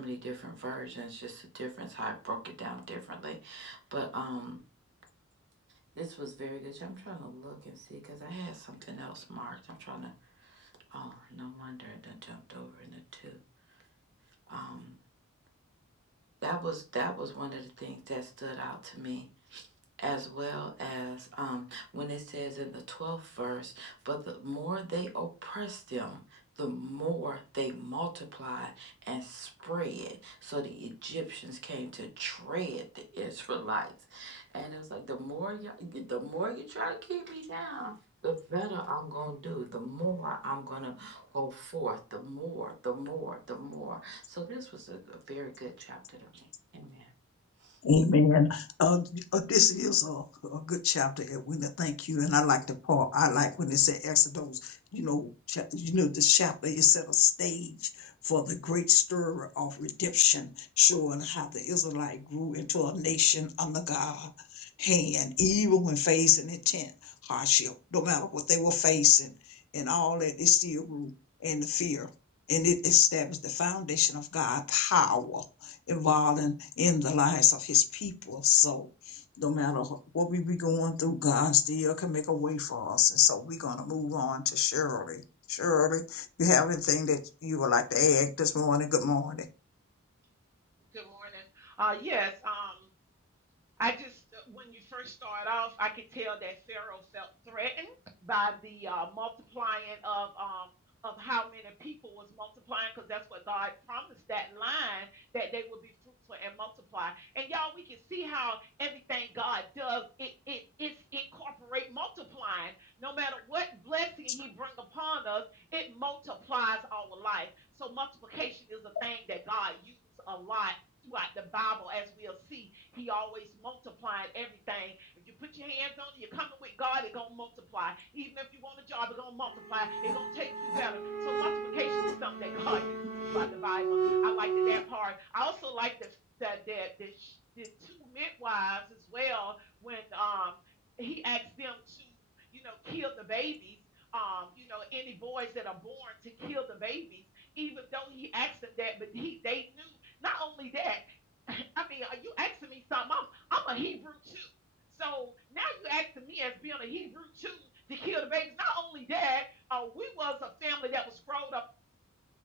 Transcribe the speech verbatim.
different versions, just a difference how I broke it down differently. But um this was very good. I'm trying to look and see because I had something else marked. I'm trying to, oh, no wonder it done jumped over in the two. Um that was that was one of the things that stood out to me, as well as um when it says in the twelfth verse, but the more they oppressed them, the more they multiplied and spread. So the Egyptians came to dread the Israelites. And it was like, the more you, the more you try to keep me down, the better I'm going to do. The more I'm going to go forth. The more, the more, the more. So this was a, a very good chapter to me. Amen. Amen. Uh, uh, this is a, a good chapter, Edwina. Thank you. And I like the part. I like when they say Exodus. You know, cha- you know, this chapter is set a stage for the great stir of redemption, showing how the Israelite grew into a nation under God's hand, even when facing intense hardship. No matter what they were facing, and all that, they still grew in the fear. And it established the foundation of God's power involving in the lives of his people. So no matter what we be going through, God still can make a way for us. And so we're going to move on to Shirley. Shirley, you have anything that you would like to add this morning? Good morning. Good morning. Uh, yes, um, I just, when you first start off, I could tell that Pharaoh felt threatened by the uh, multiplying of um, of how many people was multiplying, because that's what God promised that line, that they would be fruitful and multiply. And y'all, we can see how everything God does, it it it's incorporate multiplying. No matter what blessing he bring upon us, it multiplies our life. So multiplication is a thing that God uses a lot throughout the Bible. As we'll see, he always multiplied everything. If you put your hands on it, you're coming with God, it's going to multiply. Even if you want a job, it's going to multiply. It's going to take you better. So multiplication is something that God uses throughout the Bible. I like that part. I also like the, the, the, the, the two midwives as well, when um, he asked them to, you know, kill the babies. Um, you know, any boys that are born, to kill the babies, even though he asked them that, but he they knew. Not only that, I mean, are you asking me something? I'm, I'm a Hebrew too. So now you asking me as being a Hebrew too to kill the babies. Not only that, uh, we was a family that was growing up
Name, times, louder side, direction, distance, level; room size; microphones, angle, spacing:
voice 1, 0.0-4.6 6.0-10.1 10.4-13.4 14.5-15.0 16.4-19.7 20.0-38.0 38.2-46.5 46.7-47.1 47.6-47.8, right 2 dB, 55° right, 0.7 m, -38 dB
voice 2, 47.8-52.6 52.8-64.3 64.6-66.9 67.2-69.3 69.7-71.1 71.4-72.1 72.5-85.2 85.5-89.5, left 7 dB, 85° left, 0.4 m, -27 dB
voice 3, 90.9-92.9 93.8-98.0 98.2-100.7 101.0-105.9 106.3-117.5 117.8-119.9 120.3-120.7 121.0-125.1 125.5-133.0 133.3-136.1 136.4-138.8 139.1-140.5 141.0-142.1 142.6-143.8 144.1-146.1 146.4-151.0 151.5-154.5 155.0-157.6 157.9-161.6, right 2 dB, 15° right, 0.3 m, -37 dB
sound 1, 129.5-134.8, right 5 dB, 35° right, 1.1 m, -33 dB
3.5 x 3.0 x 2.4 m
head